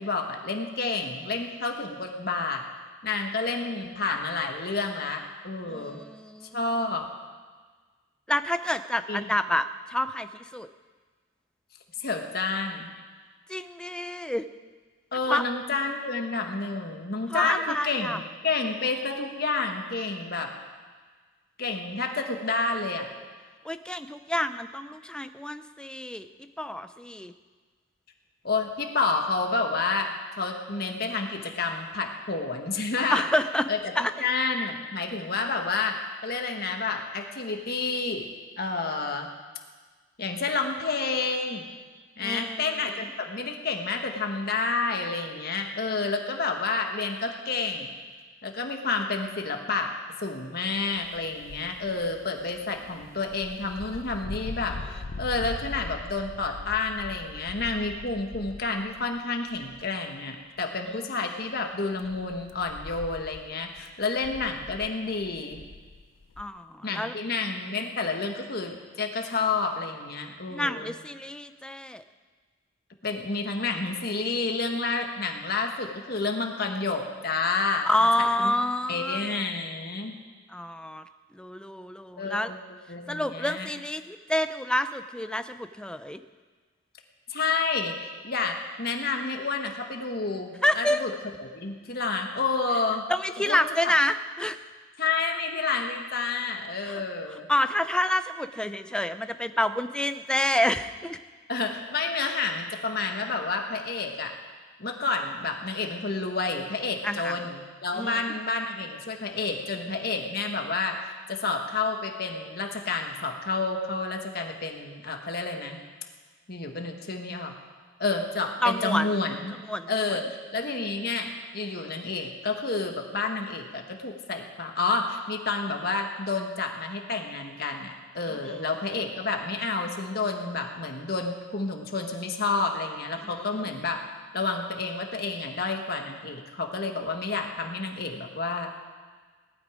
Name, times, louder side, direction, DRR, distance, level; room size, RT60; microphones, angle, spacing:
voice 1, 0.0-2.6 3.0-6.0 6.5-7.1 9.1-9.2 12.0-12.9 15.1-20.5 21.6-23.1 28.4-33.3 33.7-33.9 34.2-36.0 36.2-38.3 38.6-39.3 40.2-41.6 42.2-48.0 48.4-49.9 50.2-65.6 66.8-70.9 73.0-77.9 78.2-78.6 78.9-80.2 82.2-82.6 82.9-83.7 87.3-88.0 88.2-91.1 91.4-93.0 93.4-93.9 95.0-97.5 101.5-104.3 104.8-115.8 116.5-117.5 118.0-119.5 119.9-120.2 120.5-134.0 134.3-138.7, left 4 dB, 50° left, 3 dB, 1.5 m, -29 dB
voice 2, 5.7-6.6 8.3-10.7 13.5-14.5 15.3-15.4 17.3-18.2 23.6-26.3 26.6-27.3 33.1-33.7 34.0-34.2 42.2-42.7 66.4-67.1 70.5-72.0 77.9-79.4 80.5-81.0 81.3-82.5 83.1-86.2 90.6-91.0 93.1-94.6 96.9-97.0 97.5-101.2 107.0-107.4 107.9-108.2 118.6-119.1 119.7-119.9 128.3-128.4, left 1 dB, 5° left, 10 dB, 0.5 m, -28 dB
sound 1, 50.7-59.2 59.5-60.0 60.5-60.6 61.5-66.4, left 3 dB, 85° left, 0.6 m, -42 dB
18.5 x 12.0 x 5.1 m, 1.4 s
head